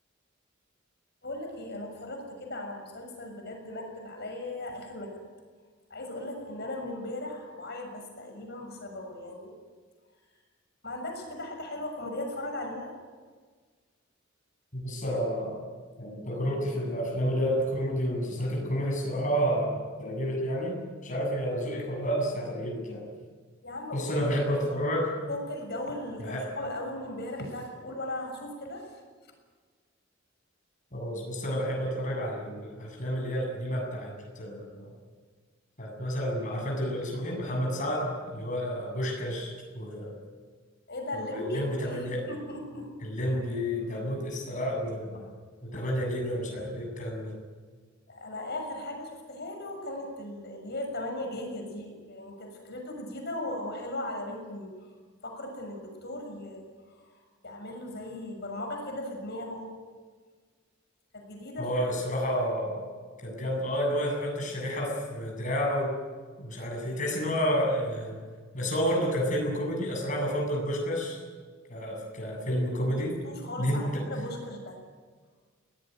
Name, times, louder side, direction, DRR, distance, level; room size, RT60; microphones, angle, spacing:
voice 1, 1.2-5.1 5.9-9.5 10.8-12.9 23.6-24.1 24.5-24.6 25.3-28.9 40.9-42.9 48.1-54.7 55.2-59.7 61.1-62.0 72.7-74.8, left 1 dB, 55° left, 3 dB, 6.8 m, -37 dB
voice 2, 14.7-15.7 16.0-23.1 23.9-25.2 26.2-26.5 30.9-34.9 35.8-40.1 41.1-42.2 43.0-45.2 45.6-47.3 61.6-62.8 63.2-65.9 66.4-68.2 68.5-71.2 71.7-73.2 73.6-74.0, equal, 40° left, 0 dB, 7.7 m, -30 dB
25.0 x 19.0 x 9.4 m, 1.5 s
head